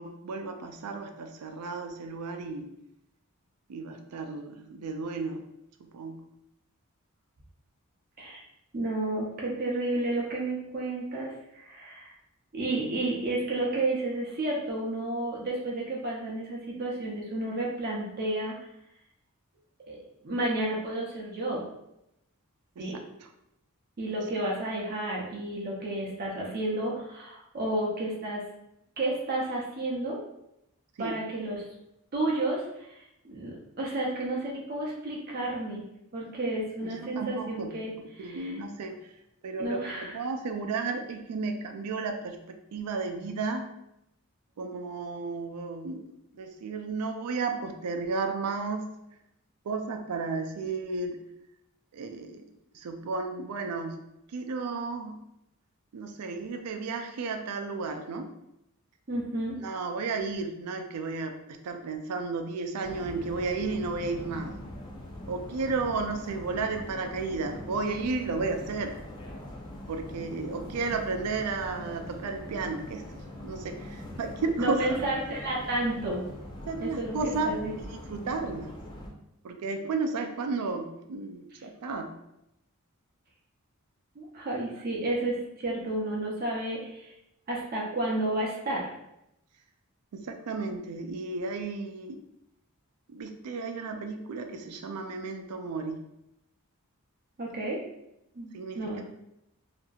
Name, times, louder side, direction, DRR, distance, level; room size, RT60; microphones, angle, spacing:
voice 1, 0.0-2.7 3.7-5.4 5.8-6.2 22.8-23.3 31.0-31.1 36.8-39.0 39.4-43.6 44.6-46.1 46.4-48.9 49.7-51.2 51.9-52.4 52.7-54.0 54.3-55.2 55.9-58.3 59.6-64.6 65.3-69.0 69.9-75.1 76.7-77.5 77.9-78.7 79.4-82.1 90.1-92.2 93.1-96.0 98.5-99.0, right 4 dB, 90° right, 6 dB, 0.4 m, -33 dB
voice 2, 8.7-12.1 12.5-18.6 19.9-20.0 20.2-21.7 22.8-23.0 24.0-28.4 29.0-30.2 31.0-31.6 32.1-35.8 36.1-38.5 39.6-40.2 59.1-59.6 74.6-76.3 76.8-77.7 84.2-87.1 87.5-88.9 97.4-97.8 98.3-99.0, right 2 dB, 40° right, -3 dB, 0.6 m, -31 dB
sound 1, 62.8-79.1, left 1 dB, 20° left, 0.4 m, -42 dB
2.8 x 2.5 x 2.3 m, 0.83 s
head